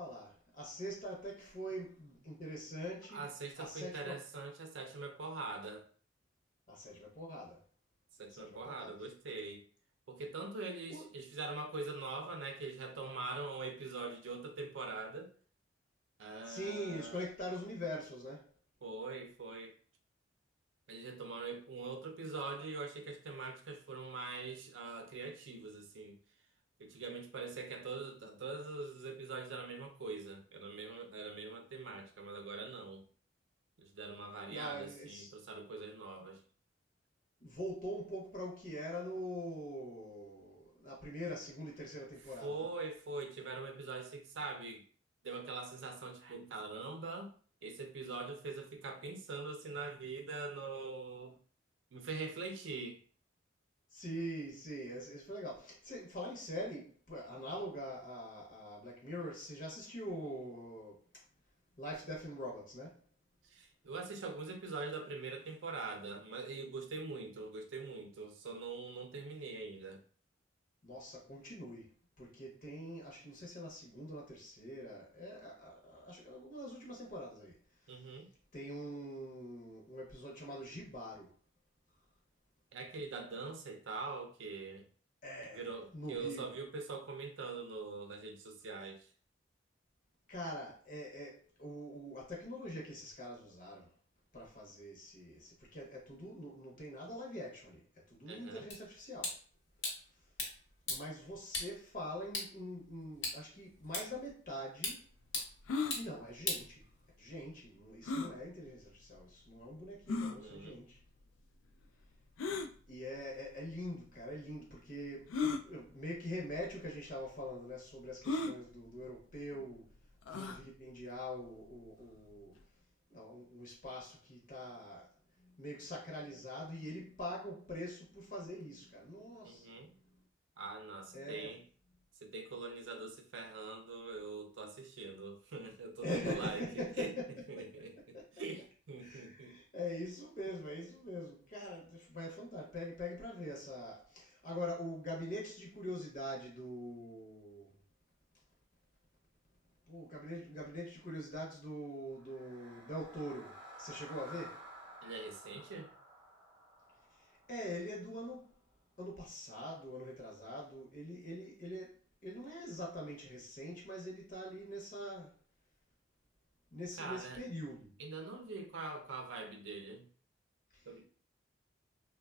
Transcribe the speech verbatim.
falar. A sexta até que foi interessante. A sexta a foi interessante, foi... a sétima é porrada. A sétima é porrada. A sétima é porrada, gostei. Porque tanto eles, uh. eles fizeram uma coisa nova, né? Que eles retomaram um episódio de outra temporada. Ah, sim, eles conectaram os universos, né? Foi, foi. Eles retomaram um outro episódio e eu achei que as temáticas foram mais uh, criativas, assim. Antigamente parecia que todo, todos os episódios eram a mesma coisa, era a mesma, era a mesma temática, mas agora não. Eles deram uma variada, mas, assim, trouxeram coisas novas. Voltou um pouco para o que era no na primeira, segunda e terceira temporada. Foi, foi. Tiveram um episódio assim que, sabe, deu aquela sensação, tipo, caramba, esse episódio fez eu ficar pensando, assim, na vida, no... me fez refletir. Sim, sim, isso foi legal. Você, falar em série, análoga a, a Black Mirror, você já assistiu Life, Death and Robots, né? Eu assisti alguns episódios da primeira temporada, mas eu gostei muito, eu gostei muito, só não, não terminei ainda. Nossa, continue, porque tem, acho que não sei se é na segunda ou na terceira, é, acho que é alguma das últimas temporadas aí. Uhum. Tem um, um episódio chamado Jibaro. É aquele da dança e tal, que, é, virou, que eu só vi o pessoal comentando no, nas redes sociais. Cara, é, é, o, a tecnologia que esses caras usaram pra fazer esse... esse porque é, é tudo, não, não tem nada live action ali, é tudo uhum. inteligência artificial. Mas você fala em, em, em... acho que mais da metade... Não, é gente. É gente. Isso não é inteligência artificial, isso não é um bonequinho, não, isso é gente. E é, é, é lindo, cara, é lindo, porque meio que remete ao que a gente estava falando, né, sobre as questões do, do europeu, do vilipendiar o, o, o, um espaço que está meio que sacralizado, e ele paga o preço por fazer isso, cara. Nossa! Uhum. Ah, nossa, é... tem, se tem colonizador se ferrando, eu tô assistindo, eu tô dando like. É isso mesmo, é isso mesmo. Cara, é fantástico. Pegue, pegue pra ver essa... Agora, o Gabinete de Curiosidade do... O Gabinete, Gabinete de Curiosidades do, do Del Toro, você chegou a ver? Ele é recente? É, ele é do ano, ano passado, ano retrasado. Ele, ele, ele, é, ele não é exatamente recente, mas ele tá ali nessa... Nesse, Cara, nesse período. Ainda não vi qual, qual a vibe dele.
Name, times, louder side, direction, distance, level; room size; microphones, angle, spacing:
voice 1, 0.0-3.3 3.6-4.2 6.7-7.6 8.3-8.9 10.9-11.1 16.4-18.5 34.5-35.3 37.4-42.7 53.9-61.0 61.8-62.9 70.8-71.9 72.2-77.6 77.9-78.0 78.5-81.3 85.2-85.7 85.9-86.5 90.3-93.9 94.3-99.3 100.9-105.0 105.9-106.8 107.2-111.0 112.9-115.3 115.6-119.8 120.3-122.6 123.1-125.1 125.4-129.8 131.1-131.5 136.0-137.2 138.1-138.2 139.0-147.8 149.9-154.6 157.1-158.5 159.0-161.9 162.2-165.3 166.7-167.9 170.7-170.9, equal, 45° left, 0.7 m, -44 dB
voice 2, 3.1-5.9 8.2-9.6 10.1-15.3 16.2-17.3 18.8-19.7 20.9-26.2 26.8-33.0 33.8-36.4 42.4-44.9 45.2-47.3 47.6-51.4 51.9-53.0 63.4-70.0 77.9-78.3 82.7-84.9 85.5-89.1 96.1-96.2 98.3-98.7 110.2-110.8 119.5-119.6 129.4-129.9 130.6-131.6 132.2-137.1 137.5-139.5 155.0-155.9 167.0-167.4 168.0-170.1 170.9-171.0, right 3 dB, 75° right, 0.5 m, -43 dB
sound 1, 98.7-107.3, left 3 dB, 70° left, 0.9 m, -43 dB
sound 2, 105.7-106.0 108.1-108.3 109.1-109.2 110.1-110.4 112.4-112.7 113.8-113.9 115.3-115.6 116.5-116.7 117.0-117.1 118.2-118.6 120.3-120.6, left 3 dB, 85° left, 0.3 m, -35 dB
sound 3, 152.1-158.3, equal, 25° right, 0.5 m, -54 dB
3.2 x 2.1 x 2.3 m
head